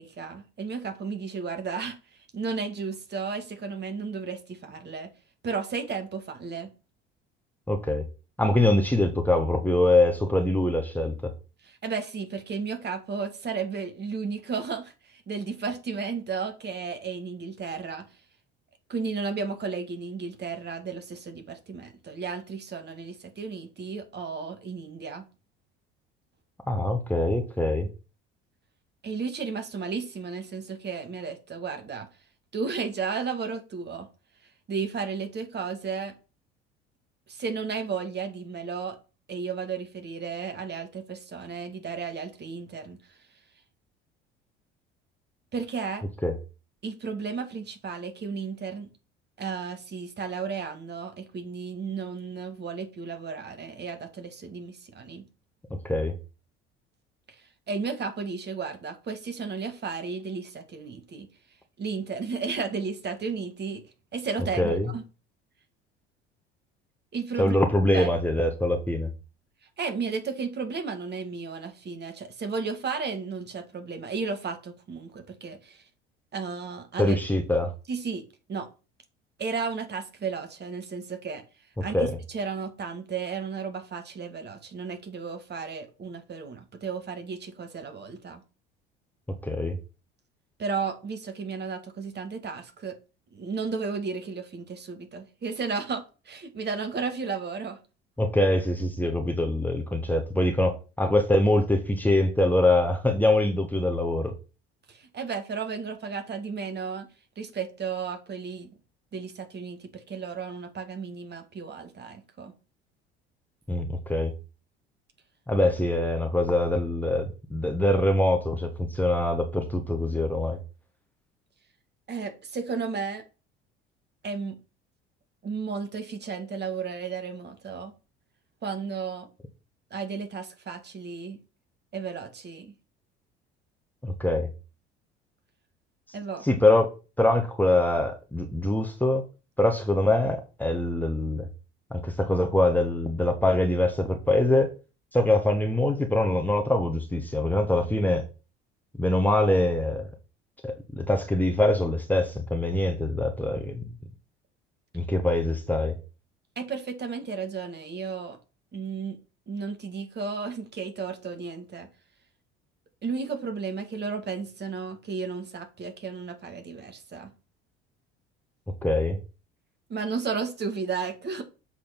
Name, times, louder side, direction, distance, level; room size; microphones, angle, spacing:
voice 1, 0.0-2.0 2.3-5.1 5.4-6.7 11.6-18.1 18.9-25.3 29.0-32.1 32.5-34.1 34.7-36.2 37.3-39.0 39.3-43.0 45.5-46.0 46.8-48.9 49.4-55.3 57.7-61.3 61.8-63.8 64.1-65.0 67.1-67.6 67.9-68.1 69.8-75.8 76.3-77.2 77.9-78.7 79.4-81.4 81.8-88.4 90.6-93.0 93.3-97.8 104.9-107.1 107.4-108.7 109.1-112.5 122.1-123.2 124.2-124.6 125.4-127.9 128.6-129.3 129.9-131.4 131.9-132.7 136.1-136.5 156.5-158.4 158.7-159.2 159.5-161.9 163.0-167.3 169.9-171.4, right 5 dB, 30° right, 1.7 m, -33 dB
voice 2, 7.7-8.0 8.4-11.1 26.7-27.9 46.2-46.3 55.8-56.1 64.6-64.9 67.4-69.1 77.0-77.7 81.8-82.1 89.4-89.8 98.2-104.3 113.7-114.3 115.5-120.6 134.0-134.5 136.4-136.9 137.2-139.2 139.6-141.5 141.9-144.7 145.1-148.2 149.0-150.1 150.6-153.8 154.9-155.9 168.8-169.2, left 1 dB, 5° left, 1.5 m, -24 dB
7.9 x 4.2 x 5.8 m
figure-of-eight pair, 65°, 32 cm